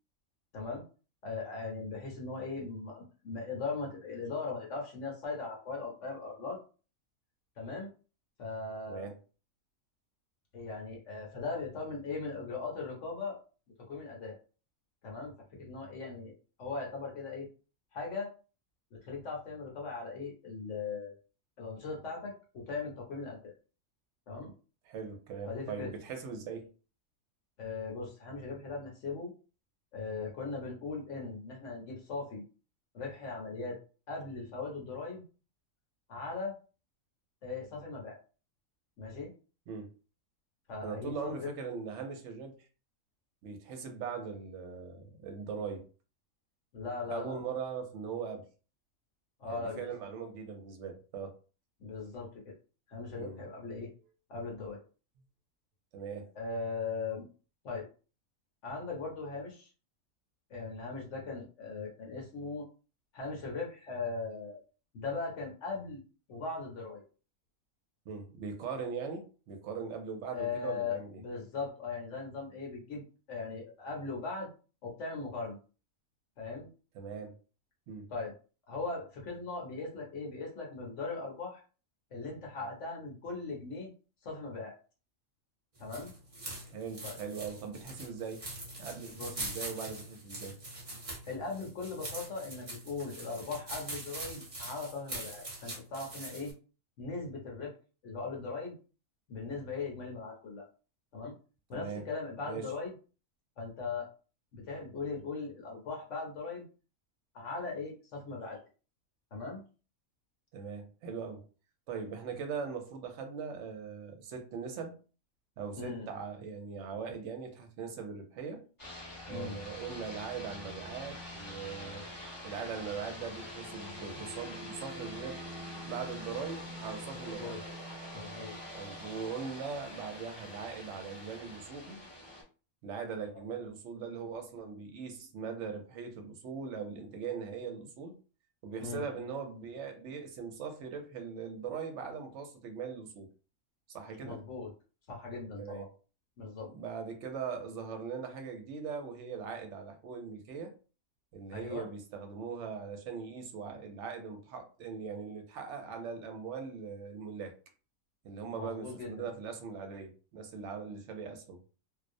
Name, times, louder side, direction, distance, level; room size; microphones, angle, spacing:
voice 1, 1.2-6.6 7.6-7.9 8.4-9.1 10.5-13.4 13.9-14.3 15.0-15.3 15.6-16.3 16.6-17.5 17.9-18.3 18.9-21.1 21.6-23.5 24.3-24.5 25.5-25.9 27.6-29.3 29.9-32.4 32.9-33.8 34.1-35.2 36.1-36.5 37.4-38.2 39.0-39.3 40.7-41.5 46.7-47.4 49.4-49.9 51.8-52.5 52.9-53.9 54.3-54.8 56.4-57.3 57.6-57.9 58.6-59.7 60.5-62.7 63.1-64.6 64.9-66.0 66.3-67.0 70.3-74.5 74.8-75.6 76.4-76.7 78.1-78.3 78.7-81.6 82.1-83.9 84.2-84.8 85.8-86.1 87.0-87.1 89.2-89.3 91.3-96.5 97.0-97.7 98.0-98.8 99.3-100.6 101.1-101.3 101.7-102.9 103.6-104.1 104.5-106.6 107.3-108.6 109.3-109.6 115.8-116.1 119.3-119.6 127.1-127.6 128.1-128.6 138.8-139.1 144.2-144.7 145.1-145.9 146.4-146.7 151.5-151.9 158.5-159.3, left 4 dB, 70° left, 1.0 m, -39 dB
voice 2, 8.9-9.2 24.9-26.7 39.7-39.9 40.8-42.6 43.4-45.8 47.1-48.5 49.5-51.4 53.2-53.4 55.9-56.3 68.1-71.2 76.9-77.4 77.9-78.1 86.7-88.4 88.8-90.6 101.7-102.0 102.4-102.7 110.5-111.4 111.9-115.0 115.6-118.7 119.3-122.0 122.4-127.6 128.7-132.0 132.8-138.2 138.6-143.3 143.9-144.4 145.6-145.9 146.6-150.7 151.3-157.5 158.2-161.6, right 6 dB, 65° right, 0.9 m, -40 dB
sound 1, 85.7-96.5, right 1 dB, 35° right, 0.6 m, -43 dB
sound 2, 118.8-132.4, left 1 dB, 20° left, 0.6 m, -45 dB
2.4 x 2.0 x 2.5 m
omnidirectional pair, 1.4 m